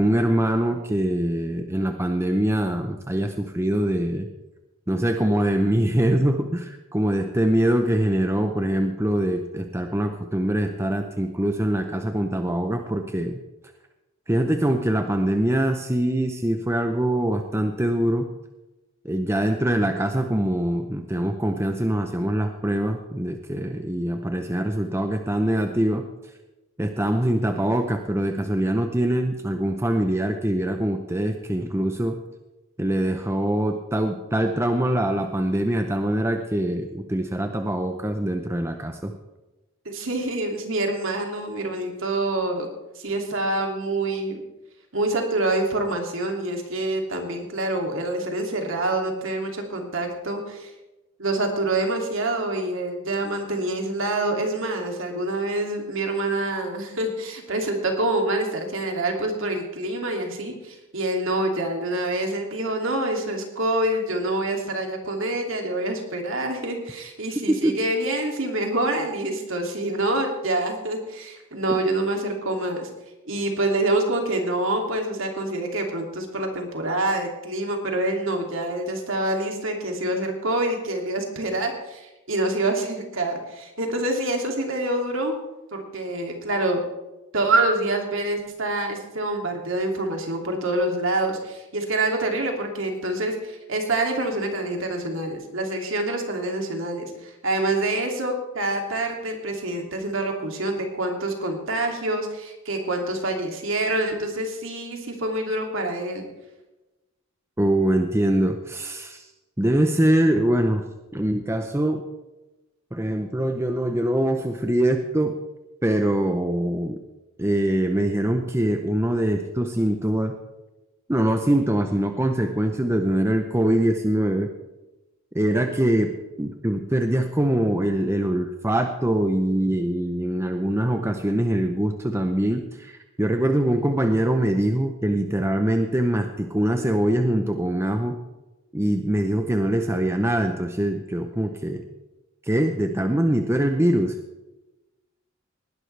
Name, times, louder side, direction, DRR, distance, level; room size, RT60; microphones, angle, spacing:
voice 1, 0.0-4.3 4.9-13.4 14.3-18.3 19.0-26.0 26.8-32.2 32.8-39.1 67.5-67.8 71.7-71.8 107.6-109.3 109.6-110.8 111.1-112.0 112.9-115.4 115.8-117.0 117.4-120.3 121.1-124.5 125.3-126.1 126.4-138.2 138.7-141.8 142.4-144.2, right 1 dB, 10° right, 5 dB, 0.7 m, -23 dB
voice 2, 39.8-42.7 43.0-44.4 44.9-50.7 51.2-72.9 73.3-85.3 85.7-86.8 87.3-106.3, right 2 dB, 60° right, 2 dB, 2.6 m, -26 dB
19.0 x 11.5 x 3.3 m, 1.0 s
head